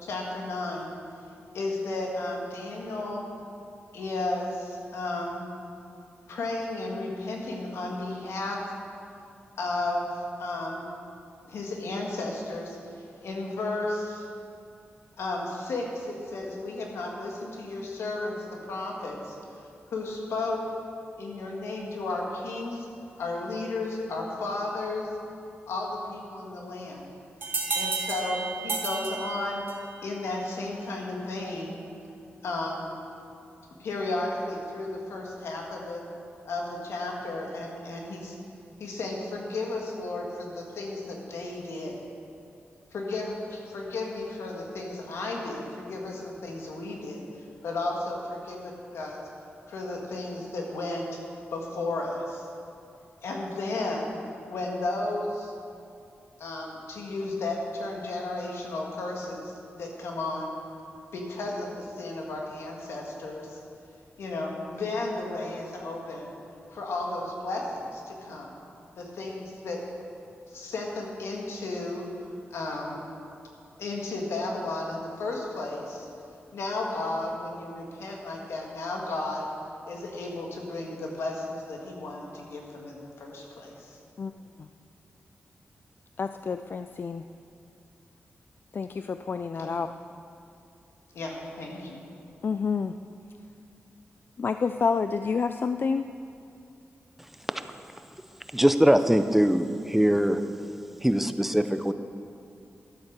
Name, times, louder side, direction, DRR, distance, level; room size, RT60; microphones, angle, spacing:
voice 1, 0.0-0.9 1.5-3.2 3.9-5.4 6.3-8.6 9.6-10.9 11.4-12.8 13.2-14.3 15.2-18.4 18.6-19.4 19.9-20.6 21.2-22.9 23.2-25.1 25.7-27.1 27.7-29.7 30.0-31.8 32.4-32.9 33.8-36.0 36.5-38.4 38.8-42.0 42.9-47.2 47.6-49.2 49.7-51.1 51.5-52.5 53.2-54.2 54.5-55.5 56.4-60.6 61.1-63.6 64.2-66.4 66.7-68.6 69.0-69.8 70.5-72.1 72.5-73.0 73.8-76.1 76.5-79.5 79.9-84.0 89.6-89.7 91.1-92.0, left 2 dB, 90° left, 0 dB, 1.8 m, -33 dB
sound 1, 27.4-30.0, right 4 dB, 55° right, 2.1 m, -32 dB
voice 2, 86.2-87.2 88.7-89.9 92.4-92.9 94.4-96.1, left 5 dB, 50° left, 10 dB, 0.3 m, -28 dB
voice 3, 98.5-100.4 101.0-101.9, equal, 5° right, 9 dB, 0.6 m, -22 dB
12.5 x 8.1 x 6.6 m, 2.5 s
cardioid pair, 65°, 4 cm